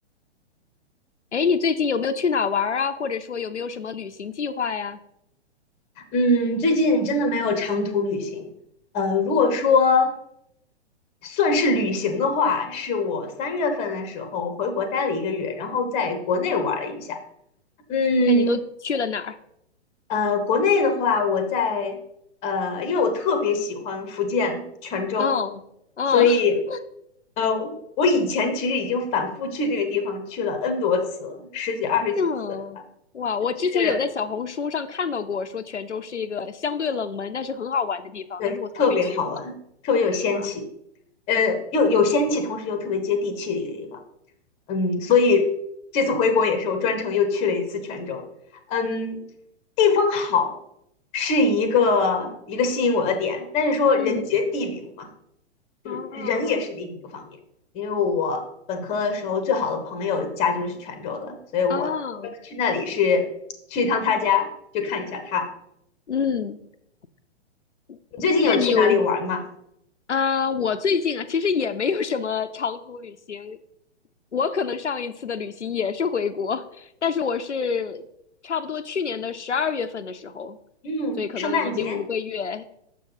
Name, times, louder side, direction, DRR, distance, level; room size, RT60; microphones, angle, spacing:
voice 1, 1.3-5.0 18.3-19.4 25.2-25.6 26.0-26.4 26.7-26.8 32.2-32.8 33.1-39.2 40.3-40.5 54.0-54.3 55.8-56.5 61.7-62.3 66.1-66.6 67.9-68.0 68.4-69.0 70.1-73.6 74.3-78.1 78.4-80.6 81.2-82.7, left 6 dB, 85° left, 9 dB, 0.5 m, -27 dB
voice 2, 6.1-8.5 8.9-10.1 11.2-17.2 17.9-18.6 20.1-22.0 22.4-25.3 26.1-26.6 27.4-32.2 33.7-33.9 38.4-39.5 39.8-40.6 41.3-43.9 44.7-45.5 45.9-48.2 48.7-49.2 49.8-50.5 51.1-55.1 55.8-57.3 57.7-58.4 58.7-61.9 62.4-63.3 63.7-64.5 64.7-65.5 68.1-69.4 80.8-82.0, left 4 dB, 20° left, 8 dB, 0.8 m, -23 dB
6.4 x 5.4 x 4.0 m, 0.76 s
figure-of-eight pair, 115°, 34 cm